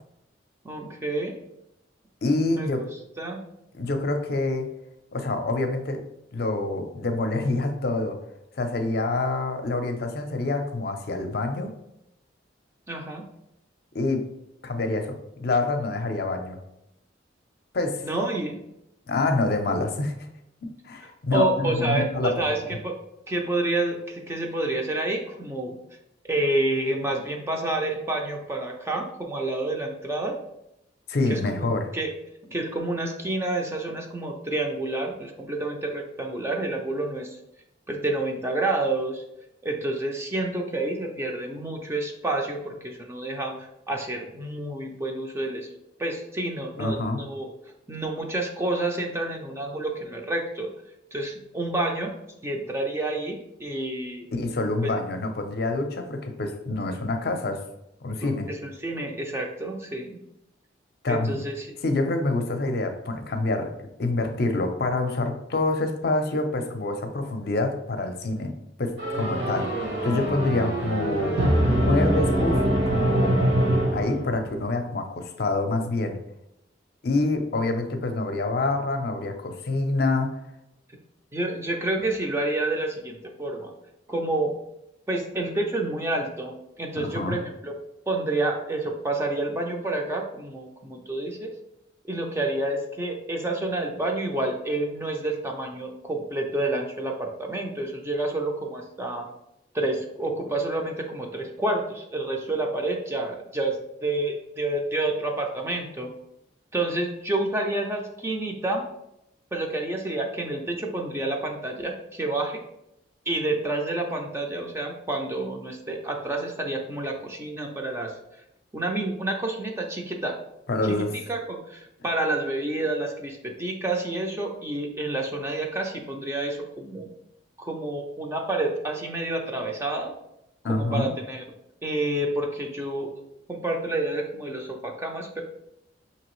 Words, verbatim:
Ok, Y me yo, gusta. yo creo que, o sea, obviamente lo demolería todo. O sea, sería, la orientación sería como hacia el baño Ajá. y cambiaría eso. La verdad no dejaría baño. Pues, No, y. ah, no, de malas. O, No, o, no, sabe- no o la sabes qué, tengo. po- qué podría, qué, qué se podría hacer ahí, como eh, más bien pasar el baño para acá, como al lado de la entrada, que Sí, es como, mejor. que, que es como una esquina, esa zona es como triangular, no es completamente rectangular, el ángulo no es pues, de noventa grados, entonces siento que ahí se pierde mucho espacio porque eso no deja hacer muy buen uso del espacio. Pues sí, no, no, Ajá. no, no muchas cosas entran en un ángulo que no es recto. Entonces, un baño sí entraría ahí y Y solo un pues baño, no pondría ducha porque pues no es una casa, es un es cine. un cine, exacto, sí. Tam- Entonces, sí, sí, yo creo que me gusta esa idea, poner- cambiar, invertirlo para usar todo ese espacio, pues como esa profundidad para el cine, pues como tal. Entonces yo pondría como muebles, puff, como ahí para que uno vea como acostado más bien. Y obviamente pues no habría barra, no habría cocina. yo, yo creo que sí lo haría de la siguiente forma. Como, pues el techo es muy alto, entonces yo, Ajá, por ejemplo, pondría eso, pasaría el baño por acá, como, como tú dices, y lo que haría es que esa zona del baño igual eh, no es del tamaño completo del ancho del apartamento, eso llega solo como hasta tres, ocupa solamente como tres cuartos, el resto de la pared ya, ya es de, de, de otro apartamento. Entonces yo usaría esa esquinita, pues lo que haría sería que en el techo pondría la pantalla que baje y detrás de la pantalla, o sea, cuando no esté atrás estaría como la cocina para las, una, min- una cocineta chiquita, para los... chiquitica con- para las bebidas, las crispeticas y eso, y en la zona de acá sí pondría eso como, como una pared así medio atravesada, como Ajá, para tener, eh, porque yo comparto la idea de como de los sofacamas,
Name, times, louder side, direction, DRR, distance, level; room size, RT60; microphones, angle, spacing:
voice 1, 0.6-1.3 2.6-2.7 3.2-3.4 12.9-13.2 18.0-18.6 21.3-22.9 23.3-25.8 26.3-30.3 31.3-32.1 32.5-37.4 37.9-39.2 39.6-45.7 46.0-47.5 47.9-50.7 51.1-52.1 52.4-54.3 54.8-54.9 58.2-60.2 61.1-61.7 81.3-83.7 84.1-84.5 85.1-87.8 88.1-91.5 92.1-99.3 99.7-106.1 106.7-108.9 109.5-112.6 113.3-118.1 118.7-120.4 120.9-121.0 121.3-127.1 127.6-130.1 130.7-131.4 131.8-133.1 133.5-135.4, right 2 dB, 15° right, 1 dB, 0.5 m, -29 dB
voice 2, 2.2-2.9 3.7-4.7 5.1-6.0 6.3-8.2 8.6-11.7 13.9-14.3 14.6-16.6 17.7-18.1 19.1-20.1 20.6-22.3 22.7-22.8 31.1-31.9 46.8-47.2 54.4-57.6 58.0-58.5 61.0-61.4 61.8-63.7 64.0-71.4 71.8-73.5 73.9-76.2 77.0-80.4 87.0-87.4 120.7-121.1 130.6-131.1, left 2 dB, 55° left, 6 dB, 0.6 m, -26 dB
sound 1, 69.0-74.6, right 1 dB, 65° right, 1.2 m, -24 dB
6.1 x 2.8 x 3.0 m, 0.83 s
head